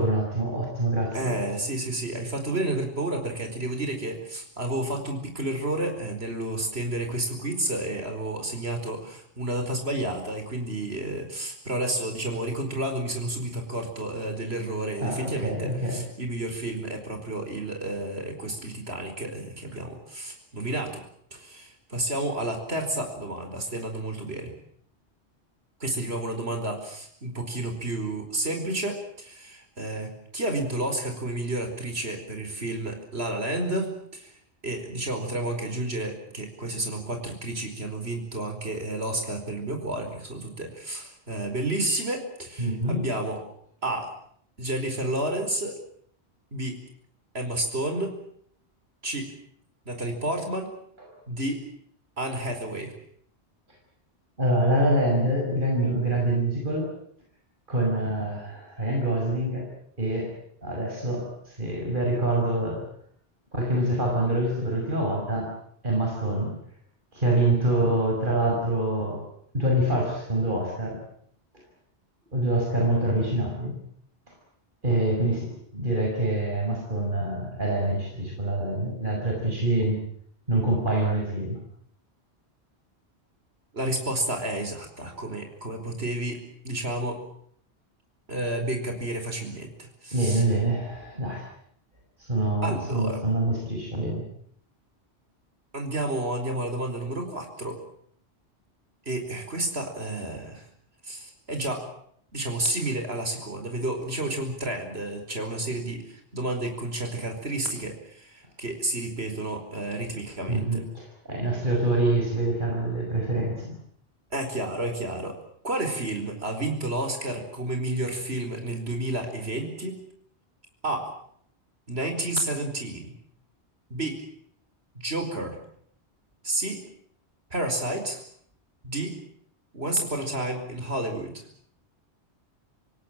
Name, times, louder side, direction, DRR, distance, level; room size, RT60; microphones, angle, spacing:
voice 1, 0.0-1.4 15.0-16.1 42.6-43.0 54.4-56.9 57.7-59.7 60.0-60.3 60.6-62.8 63.5-65.5 65.8-66.6 67.1-69.2 69.5-71.0 72.3-73.8 74.8-80.0 80.5-81.6 90.1-91.5 92.2-94.2 110.5-113.8, right 1 dB, 50° right, -1 dB, 6.2 m, -25 dB
voice 2, 1.1-21.0 21.3-24.5 25.8-34.3 34.6-43.4 43.8-44.1 44.6-45.8 46.5-46.8 47.3-48.1 49.0-49.3 49.9-50.7 51.3-51.6 52.2-52.9 83.7-87.2 88.3-90.4 92.6-93.2 95.7-97.8 99.1-100.6 101.0-101.9 102.3-110.8 114.3-115.4 115.6-120.0 120.8-121.1 121.9-123.1 123.9-124.2 125.0-125.6 126.4-126.8 127.5-128.2 128.8-129.2 129.7-131.4, right 1 dB, 65° right, 5 dB, 5.1 m, -31 dB
26.5 x 17.5 x 9.0 m, 0.66 s
omnidirectional pair, 1.1 m